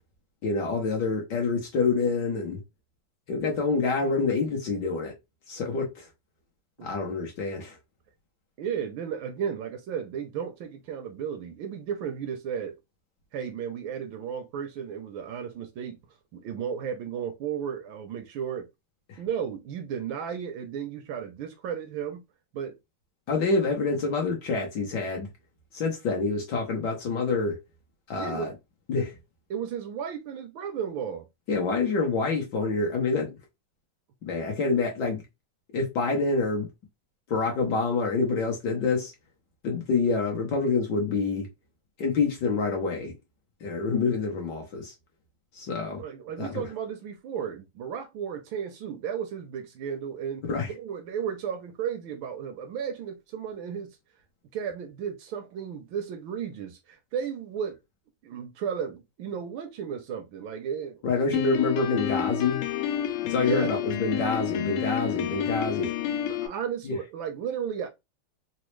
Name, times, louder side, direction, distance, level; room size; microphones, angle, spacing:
voice 1, 0.4-2.6 3.3-5.1 5.5-6.1 6.8-7.8 19.1-19.2 23.3-25.3 25.7-27.6 28.1-28.5 28.9-29.2 31.5-33.3 34.3-35.2 35.7-36.7 37.3-39.1 39.6-41.5 42.0-43.1 43.6-44.9 45.5-46.0 46.4-46.6 50.5-50.7 61.0-62.6 63.2-65.9 66.8-67.0, left 4 dB, 65° left, 1.2 m, -27 dB
voice 2, 8.6-12.7 13.3-16.0 16.3-18.7 19.2-22.2 22.5-22.7 28.1-28.5 29.5-31.3 45.9-53.9 54.5-57.8 58.2-61.0 63.4-63.7 66.3-67.9, right 8 dB, 75° right, 1.2 m, -34 dB
Piano, 61.3-66.5, left 9 dB, 90° left, 1.6 m, -29 dB
4.1 x 2.0 x 3.1 m
omnidirectional pair, 2.4 m